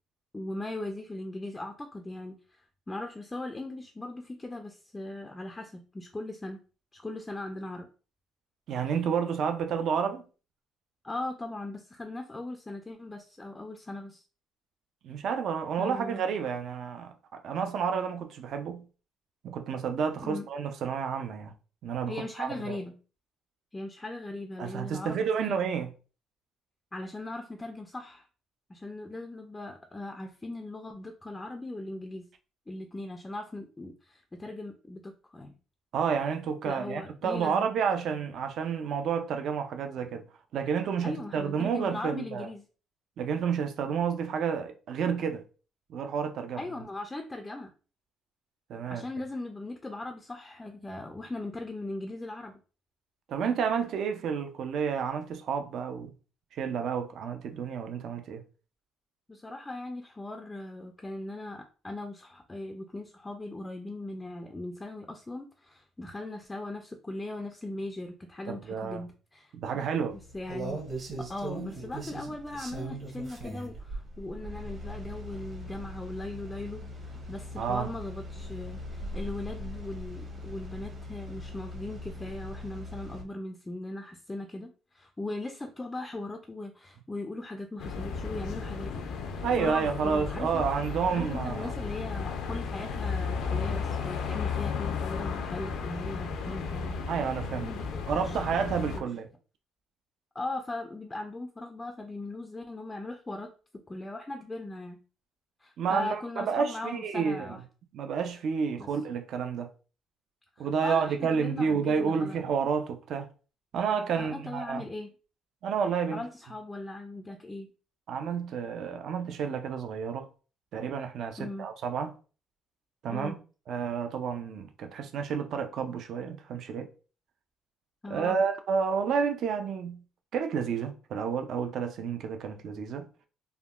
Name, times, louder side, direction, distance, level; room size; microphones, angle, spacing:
voice 1, 0.3-6.6 6.9-7.9 11.0-14.2 15.8-16.2 20.2-20.4 22.1-22.9 23.7-25.6 26.9-28.3 28.7-32.3 32.7-35.6 36.6-37.7 41.0-42.6 46.5-47.7 48.9-52.6 59.3-69.5 70.3-70.8 71.3-89.0 89.6-90.6 91.1-97.0 97.5-98.4 98.9-99.1 100.3-103.5 103.9-105.0 105.6-107.6 108.8-108.9 110.6-112.4 114.1-115.1 116.1-117.7 121.4-121.7 123.1-123.4 128.0-128.4, left 2 dB, 15° left, 0.3 m, -39 dB
voice 2, 8.7-10.2 15.0-17.1 17.4-18.8 19.4-21.5 21.8-22.8 24.6-25.9 35.9-40.2 40.5-42.5 43.2-45.4 45.9-46.6 48.7-49.0 53.3-56.1 56.5-58.4 68.5-69.0 69.5-70.2 77.6-77.9 89.4-91.7 97.1-97.7 98.1-99.3 105.8-107.6 107.9-109.7 110.6-113.3 113.7-114.8 115.6-116.2 118.1-120.3 120.7-122.1 123.0-123.4 123.7-126.9 128.1-130.0 130.3-133.1, right 6 dB, 65° right, 0.4 m, -30 dB
sound 1, 70.1-83.2, equal, 45° right, 1.0 m, -40 dB
sound 2, 87.8-99.0, left 5 dB, 75° left, 0.4 m, -34 dB
3.5 x 2.2 x 2.3 m
cardioid pair, 110°, 0 cm